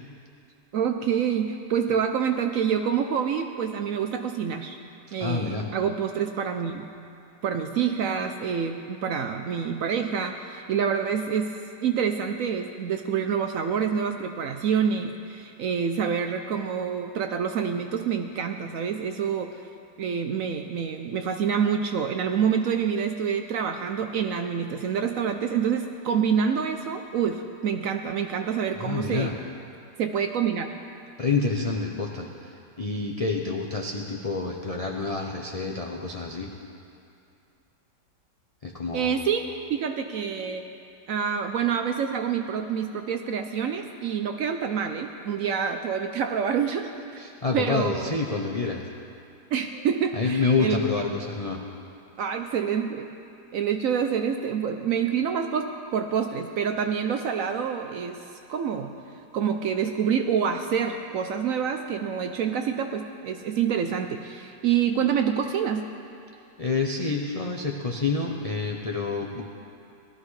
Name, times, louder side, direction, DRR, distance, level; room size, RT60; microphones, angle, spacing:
voice 1, 0.7-4.8 5.1-6.9 7.4-11.5 11.8-19.6 20.0-29.3 30.0-30.7 38.9-39.4 39.7-40.6 41.1-46.9 47.5-48.1 49.5-50.8 52.2-53.1 53.5-58.2 58.5-58.9 59.3-65.9, right 7 dB, 70° right, 6 dB, 0.8 m, -27 dB
voice 2, 5.2-5.7 28.8-29.4 31.2-36.5 38.6-39.2 47.2-48.9 50.1-51.6 66.6-69.4, left 4 dB, 55° left, 0 dB, 0.4 m, -28 dB
17.5 x 13.5 x 3.2 m, 2.6 s
omnidirectional pair, 1.8 m